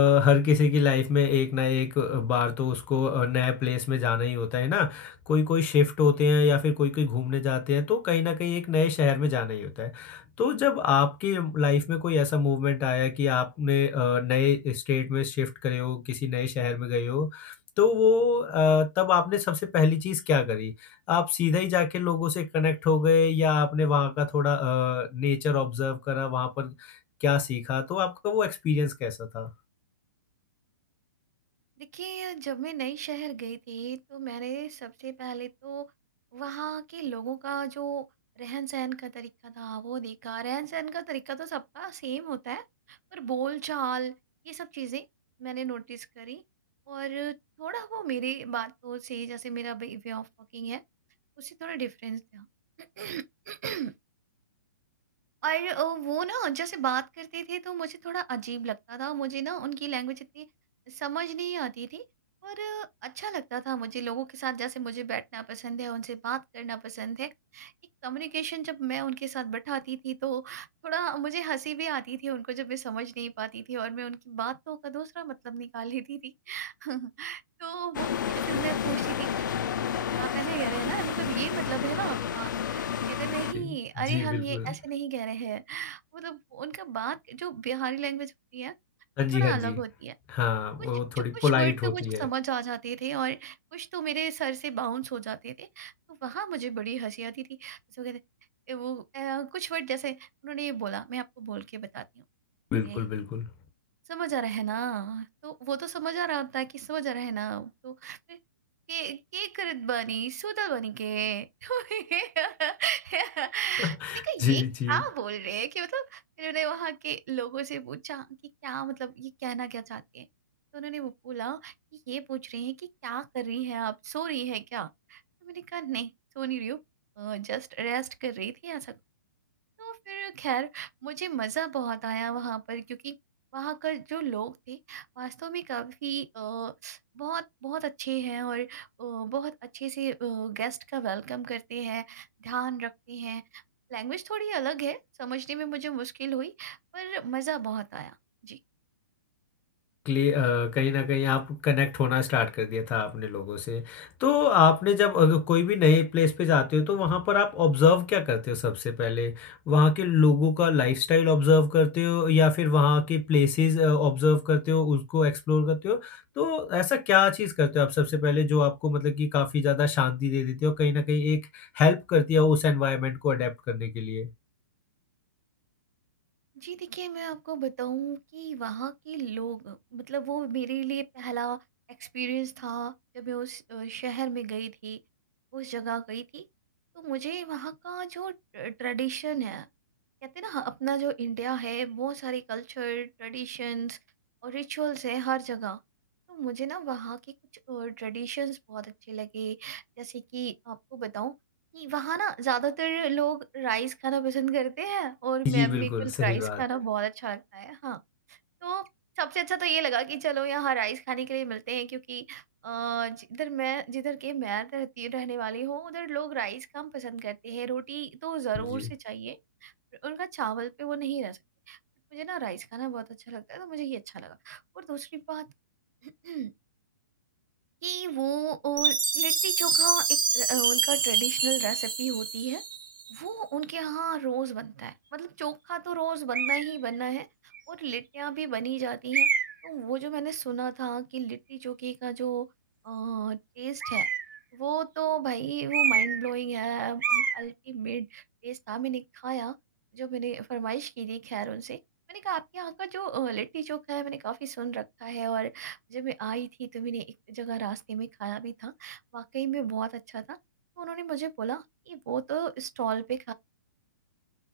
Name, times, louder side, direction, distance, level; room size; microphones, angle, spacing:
voice 1, 0.0-29.5 83.5-83.7 84.1-84.7 89.2-89.8 90.3-92.3 102.7-103.5 113.8-115.0 150.1-174.3 205.4-206.6 218.6-218.9, left 6 dB, 15° left, 0.5 m, -25 dB
voice 2, 31.8-35.9 36.3-38.1 38.4-44.1 44.5-45.0 45.4-46.4 46.9-50.8 51.4-52.5 52.8-53.9 55.4-60.5 60.9-62.0 62.4-67.7 68.0-79.5 80.2-88.7 89.3-90.1 91.2-95.9 96.2-98.2 98.7-102.0 102.9-103.0 104.1-108.4 108.9-118.3 118.6-120.3 120.7-121.7 122.1-126.8 127.2-128.9 129.8-133.2 133.5-143.6 143.9-148.1 148.4-148.6 176.6-181.6 182.0-185.0 185.5-186.5 187.0-189.7 190.2-194.0 194.4-195.8 196.3-197.2 197.7-201.3 201.7-208.0 208.3-208.9 209.2-219.4 219.6-219.7 220.0-221.4 221.7-221.8 222.1-225.5 226.0-226.5 227.8-232.6 233.1-237.3 237.7-239.3 239.6-242.5 242.8-244.1 244.5-249.6 249.9-251.8 252.1-260.4 260.8-263.3, right 9 dB, 55° right, 0.6 m, -33 dB
sound 1, 77.9-83.5, left 8 dB, 65° left, 0.4 m, -30 dB
Chime, 228.8-233.0, right 6 dB, 85° right, 1.4 m, -26 dB
sound 2, 236.3-236.7 237.5-237.6 239.1-239.7 243.8-244.4 245.7-246.3 246.6-246.7 247.0-247.4, right 7 dB, 70° right, 1.1 m, -26 dB
5.8 x 2.4 x 2.7 m
hypercardioid pair, 170°, 11 cm